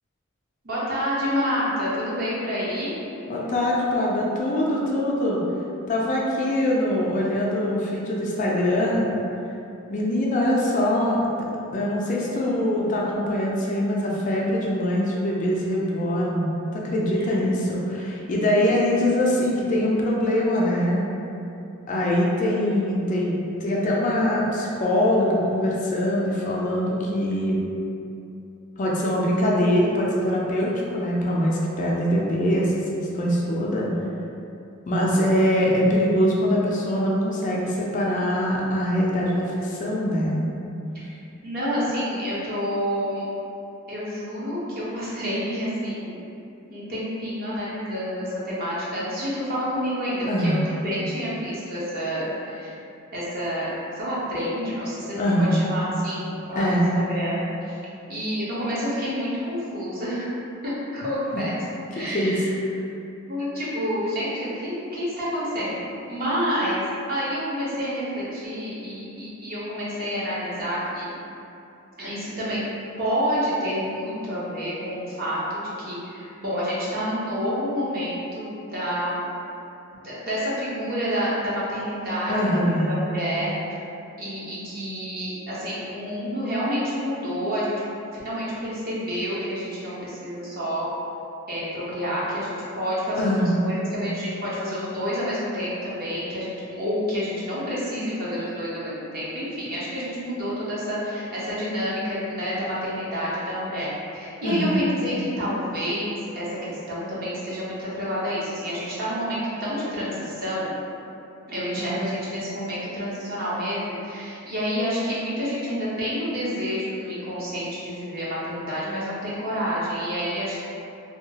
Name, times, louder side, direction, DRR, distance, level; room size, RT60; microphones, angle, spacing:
voice 1, 0.6-2.9 17.1-17.6 41.1-41.2 41.4-43.3 43.9-46.2 46.7-52.7 53.1-57.8 58.1-60.3 60.6-61.5 61.9-62.5 63.3-71.1 72.0-72.6 73.0-79.2 79.9-83.5 84.2-87.8 88.1-90.9 91.5-110.7 111.5-120.6, equal, 45° right, -8 dB, 0.8 m, -28 dB
voice 2, 3.3-5.4 5.9-9.0 9.9-11.2 11.7-21.0 21.9-27.6 28.8-33.9 34.9-40.4 50.3-50.6 55.2-55.6 56.6-57.0 62.1-62.5 82.3-83.0 93.2-93.6 104.4-104.8 111.7-112.0, left 1 dB, 40° left, -3 dB, 0.3 m, -23 dB
2.7 x 2.3 x 2.7 m, 2.8 s
head